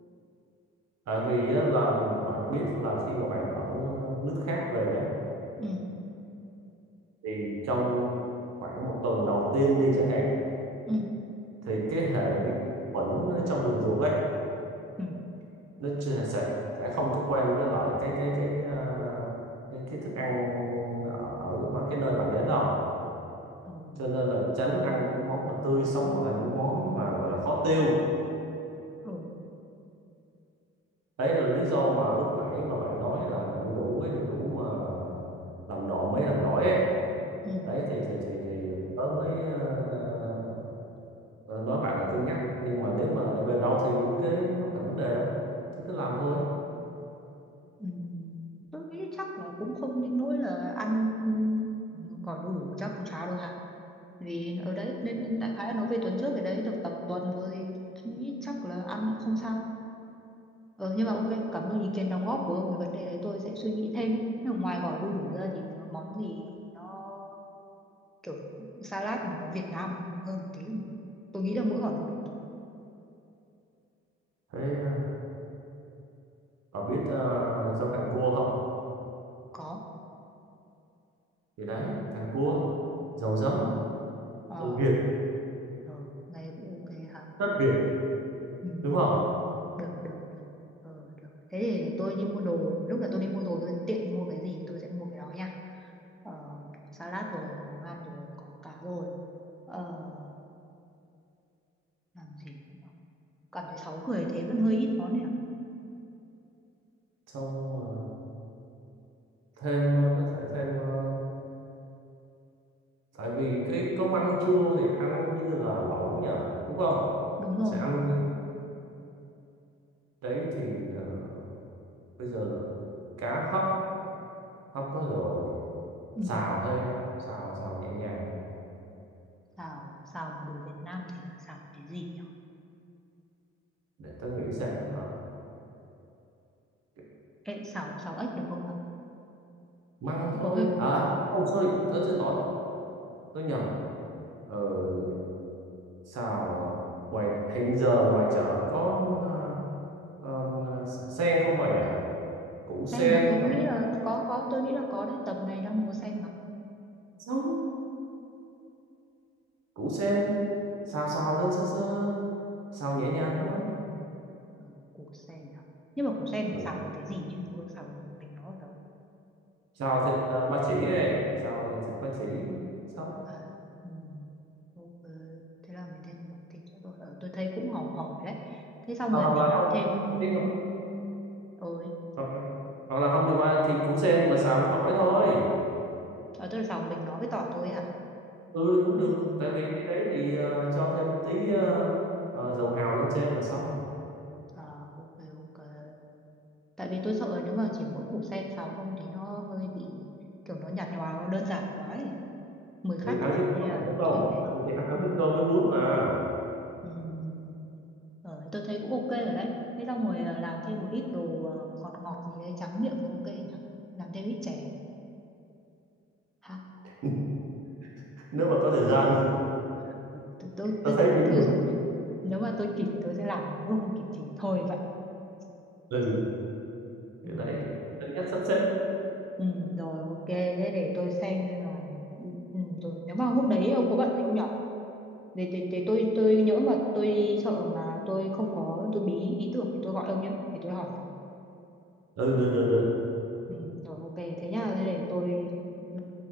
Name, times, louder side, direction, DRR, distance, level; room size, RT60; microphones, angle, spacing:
voice 1, 1.1-5.1 7.2-8.1 8.5-10.3 11.6-12.5 12.9-14.2 15.8-16.4 16.8-19.3 19.7-22.7 24.0-28.0 31.2-35.2 35.7-36.9 37.7-40.6 41.5-45.3 45.9-46.5 74.5-75.1 76.7-78.5 81.6-82.6 83.2-83.7 84.6-85.0 87.4-87.8 88.8-89.1 107.3-108.0 109.6-111.2 113.1-117.0 117.7-118.2 120.2-121.4 122.2-122.7 123.2-123.7 124.7-125.5 126.3-128.3 134.0-135.2 140.0-141.0 141.3-142.4 143.3-143.7 144.5-145.2 146.1-146.8 147.1-149.6 150.2-151.9 152.7-153.5 157.3-157.6 159.8-160.3 160.9-162.2 162.7-163.7 166.5-166.6 169.8-172.6 173.0-173.2 179.1-179.7 180.2-180.4 182.2-182.5 182.9-185.5 188.5-191.9 192.3-193.8 203.0-206.2 216.8-217.2 218.3-219.4 220.8-221.5 225.9-226.3 227.2-227.7 228.0-228.7 242.2-242.9, right 1 dB, 60° right, -2 dB, 0.7 m, -28 dB
voice 2, 23.7-24.0 29.0-29.4 37.4-37.7 47.8-48.4 48.7-53.6 54.2-57.7 58.0-59.6 60.8-64.1 64.4-67.4 68.2-70.8 71.3-72.4 79.5-79.8 83.6-83.9 84.5-84.8 85.9-87.3 88.6-89.2 89.8-90.5 90.8-95.5 96.2-99.1 99.7-100.3 102.1-102.9 103.5-105.3 117.4-118.1 126.2-126.4 129.6-132.2 134.4-135.0 137.5-138.8 140.4-140.7 152.9-156.3 164.6-165.5 166.0-168.7 173.3-173.5 173.8-174.3 174.8-175.4 175.7-178.6 178.9-180.5 181.6-181.9 186.4-187.9 189.0-189.6 194.6-196.0 196.8-200.1 200.5-202.1 202.8-204.5 204.9-205.2 206.8-207.9 208.2-209.5 209.8-213.6 214.0-214.8 216.4-216.6 220.1-220.7 221.3-221.5 222.2-224.8 227.2-227.6 229.4-234.5 235.3-240.4 240.6-241.0 243.5-246.0, equal, ahead, 0 dB, 0.3 m, -32 dB
3.1 x 2.2 x 3.0 m, 2.7 s
supercardioid pair, 50°, 30 cm